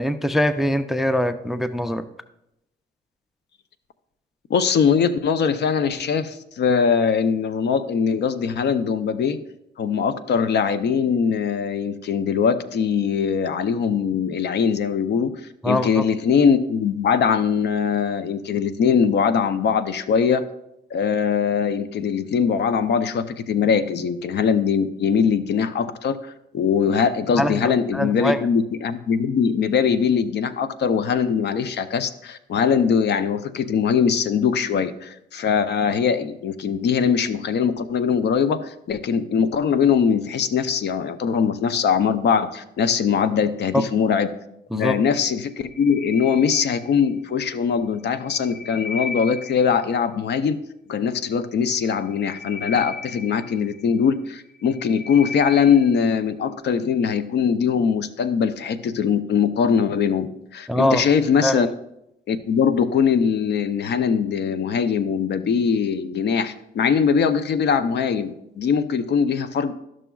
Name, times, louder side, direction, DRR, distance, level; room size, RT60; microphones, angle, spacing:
voice 1, 0.0-2.0 15.6-16.0 27.4-28.4 43.7-43.8 44.7-45.0 60.7-61.0 61.4-61.6, left 1 dB, ahead, 12 dB, 0.3 m, -22 dB
voice 2, 4.5-9.4 9.8-15.3 15.6-20.4 20.9-44.3 44.7-50.6 50.9-60.3 60.5-61.7 62.3-69.7, left 6 dB, 60° left, 12 dB, 0.5 m, -21 dB
ambienta-soundtrack mrfury resoechofilterfeedback, 45.5-47.1 48.1-49.9 51.9-54.0 54.5-56.0, left 4 dB, 90° left, 1.5 m, -35 dB
12.5 x 6.1 x 2.3 m, 0.83 s
cardioid pair, 90°, 20 cm